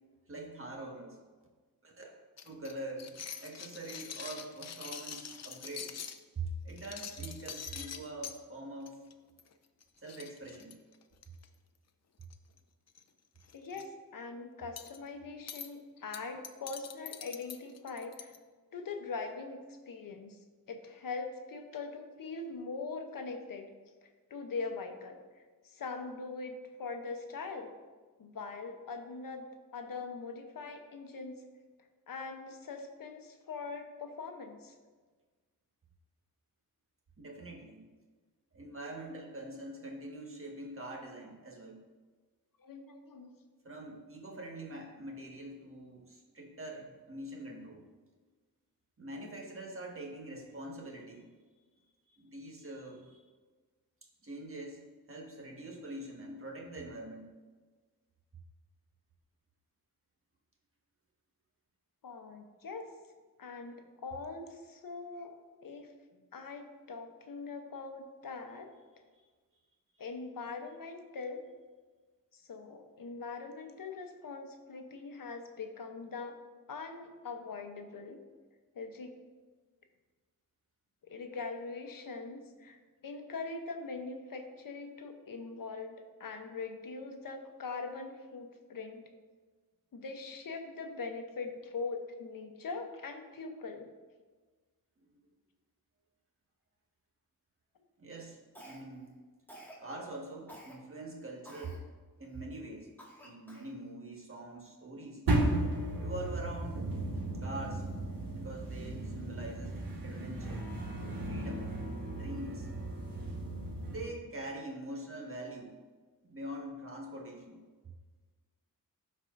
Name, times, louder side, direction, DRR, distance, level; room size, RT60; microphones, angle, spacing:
voice 1, 0.3-1.2 1.8-2.1 2.4-5.9 6.3-9.0 10.0-10.8 37.2-37.9 38.5-41.8 43.6-47.9 49.0-51.3 52.1-53.2 54.2-57.3 98.0-98.4 98.6-99.2 99.8-101.8 102.2-102.9 103.2-105.2 106.0-106.9 107.4-107.9 108.3-110.6 111.3-111.7 112.1-112.7 113.9-115.7 116.2-117.6, right 1 dB, 40° right, -1 dB, 1.5 m, -44 dB
sound 1, 2.4-6.2 6.7-8.4 8.9-9.1 9.4-9.5 9.8-9.9 10.1-11.5 12.2-12.6 12.9-13.0 13.4-13.8 14.8-15.0 15.5-15.7 16.1-18.4, left 7 dB, 50° left, 0.6 m, -44 dB
voice 2, 13.5-18.3 18.7-19.6 19.9-20.4 20.7-23.7 24.0-27.7 28.2-29.5 29.7-31.4 32.1-34.7 42.6-43.3 62.0-62.9 63.4-65.3 65.6-65.9 66.3-68.7 70.0-71.4 72.3-76.4 76.7-78.2 78.7-79.2 81.1-82.8 83.0-89.1 89.9-93.9, left 4 dB, 70° left, 5 dB, 0.8 m, -42 dB
Cough, 98.6-99.1 99.5-99.8 100.5-100.8 101.5-101.8 102.3-102.4 103.0-103.8, right 1 dB, 5° left, 1.8 m, -51 dB
sound 2, 105.3-114.1, right 1 dB, 75° right, 1.5 m, -35 dB
13.0 x 4.4 x 2.6 m, 1.4 s
wide cardioid pair, 85°, 35 cm